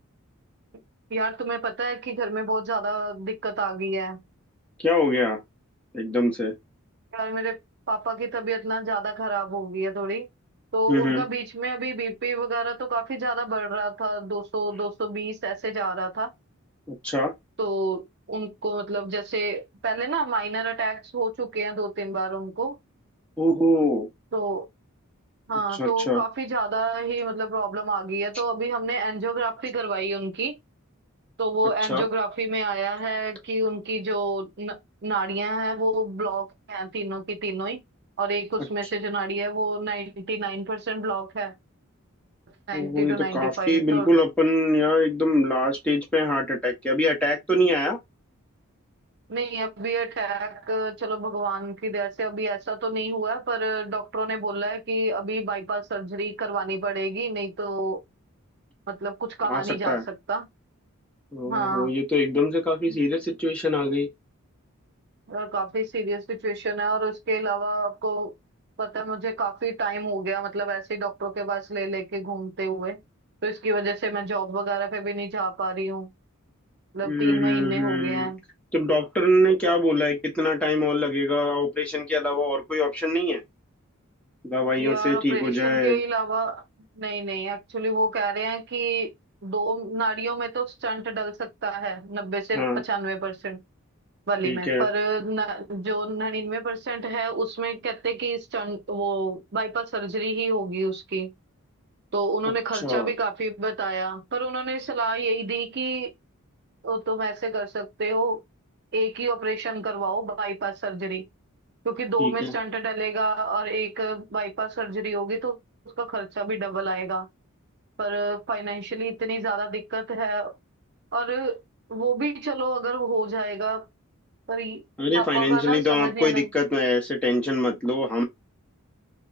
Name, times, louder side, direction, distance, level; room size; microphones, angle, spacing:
voice 1, 1.1-4.2 7.1-7.6 7.9-10.3 10.7-16.3 17.6-22.8 24.3-24.7 25.5-30.6 31.4-37.8 38.2-41.5 42.7-44.1 49.3-58.0 58.9-60.5 61.4-61.9 62.9-63.0 65.3-68.3 68.8-73.0 73.4-76.1 76.9-78.4 79.5-79.6 84.8-86.6 87.0-89.1 89.4-93.6 94.3-101.3 102.1-106.1 106.8-108.4 108.9-111.2 111.8-115.6 116.0-117.3 118.0-120.5 121.1-121.6 121.9-123.9 124.5-124.8 125.1-126.5, right 3 dB, 50° right, 0.6 m, -28 dB
voice 2, 4.8-5.4 5.9-6.5 10.9-11.2 16.9-17.3 23.4-24.1 25.7-26.2 31.9-32.1 42.7-48.0 59.5-60.0 61.3-64.1 77.0-78.3 78.7-83.4 84.4-86.0 92.5-92.8 94.4-94.9 102.8-103.1 112.2-112.5 125.0-128.2, left 1 dB, 5° left, 0.6 m, -23 dB
2.3 x 2.1 x 3.7 m
head